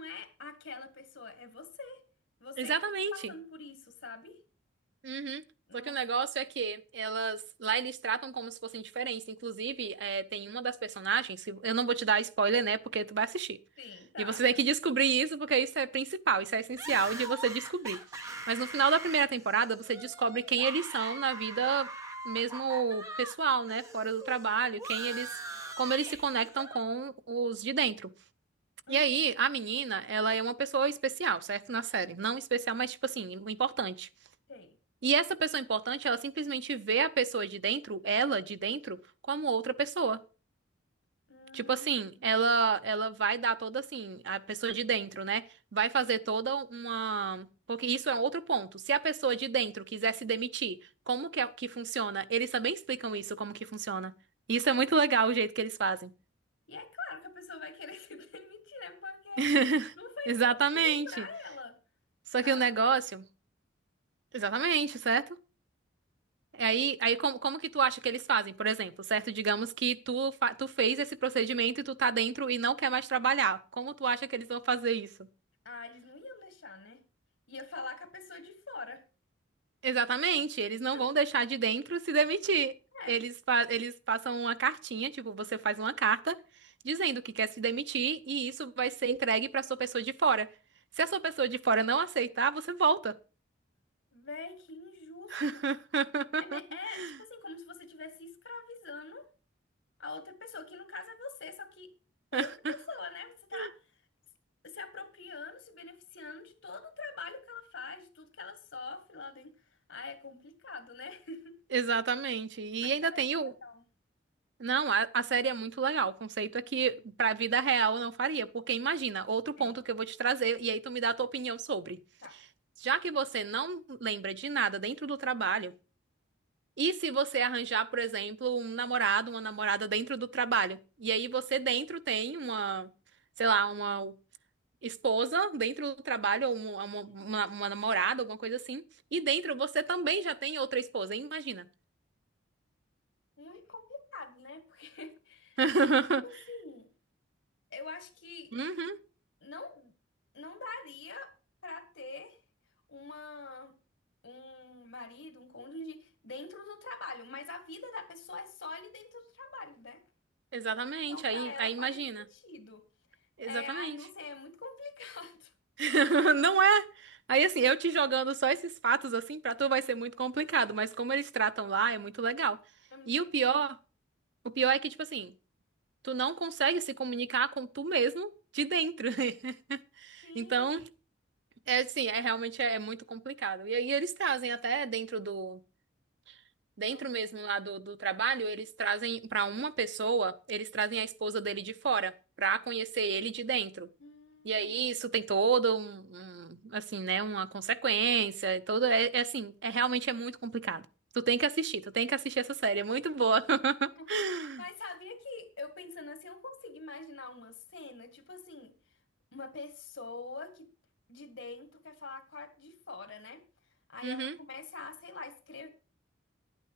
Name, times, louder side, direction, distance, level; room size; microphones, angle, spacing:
voice 1, 0.0-2.0 2.4-2.8 3.1-4.4 5.7-6.0 13.8-14.5 16.8-17.3 28.9-29.4 34.5-34.8 41.3-42.4 56.7-59.5 60.0-61.8 62.3-62.7 75.7-77.0 77.5-79.0 80.9-81.1 82.9-83.2 94.1-95.6 96.4-99.3 100.0-101.9 102.3-103.7 104.6-109.5 109.9-111.6 112.8-113.9 116.8-116.9 119.6-119.7 122.2-122.3 137.0-137.5 143.4-145.6 146.2-146.9 147.7-148.5 149.4-149.9 150.3-151.3 151.6-152.4 152.9-153.8 154.2-160.0 161.0-162.8 163.4-165.5 172.9-173.6 180.2-180.7 186.9-187.1 194.0-195.0 204.0-204.1 204.6-208.7 209.3-210.7 211.1-213.4 213.9-215.7, left 4 dB, 90° left, 1.8 m, -44 dB
voice 2, 2.6-3.3 5.0-5.4 5.7-13.6 14.2-21.9 22.2-25.3 25.8-28.1 28.9-34.1 35.0-39.0 39.3-40.2 41.5-45.4 45.7-50.8 51.1-54.1 54.5-56.1 59.4-59.9 60.3-61.3 62.3-63.2 64.3-65.2 66.5-75.1 79.8-82.7 83.1-86.4 86.8-90.5 91.0-93.1 95.3-96.6 96.9-97.2 102.3-102.7 103.5-103.7 111.7-113.5 114.6-122.0 122.8-125.7 126.8-132.9 133.4-134.1 134.8-138.8 139.1-141.7 145.6-146.2 148.5-149.0 160.5-162.2 163.4-164.0 165.8-172.6 173.1-173.8 174.6-175.3 176.0-180.8 181.7-185.6 186.8-193.9 194.4-200.8 201.1-204.6 214.0-214.4, right 5 dB, 70° right, 0.7 m, -30 dB
sound 1, 16.8-23.4 23.6-26.8, right 2 dB, 15° right, 1.2 m, -42 dB
11.0 x 8.9 x 4.7 m
head